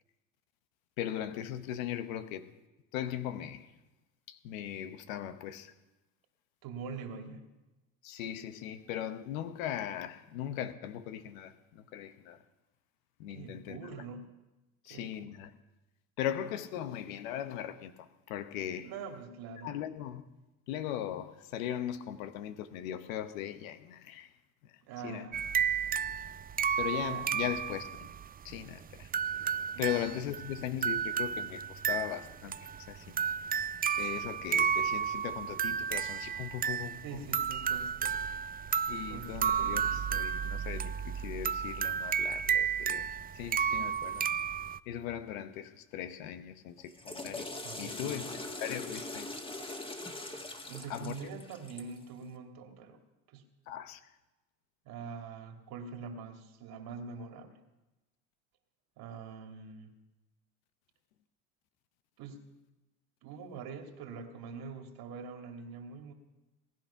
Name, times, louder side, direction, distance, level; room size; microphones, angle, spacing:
voice 1, 1.0-2.5 2.9-3.7 4.3-5.7 8.0-12.4 13.2-13.8 14.8-15.5 16.2-18.9 19.6-20.2 20.7-24.3 25.0-25.3 26.8-28.1 28.4-29.1 29.8-32.6 32.9-33.2 34.0-37.0 38.9-43.1 43.3-44.3 44.9-47.5 47.8-48.2 48.6-49.3 50.9-51.1 53.7-54.0, left 10 dB, 90° left, 1.0 m, -38 dB
voice 2, 6.6-7.4 13.3-14.3 14.9-15.3 18.8-19.8 24.8-25.4 27.0-27.3 29.7-30.0 37.0-38.2 39.1-40.0 47.6-48.4 50.7-53.0 53.3-53.4 54.8-57.5 59.0-60.0 62.2-62.4 63.2-66.1, right 5 dB, 65° right, 2.6 m, -44 dB
sound 1, 25.3-44.8, right 7 dB, 25° right, 0.4 m, -32 dB
Water / Toilet flush, 46.8-52.0, left 2 dB, 15° left, 1.9 m, -42 dB
19.0 x 10.5 x 5.8 m
supercardioid pair, 75°, 39 cm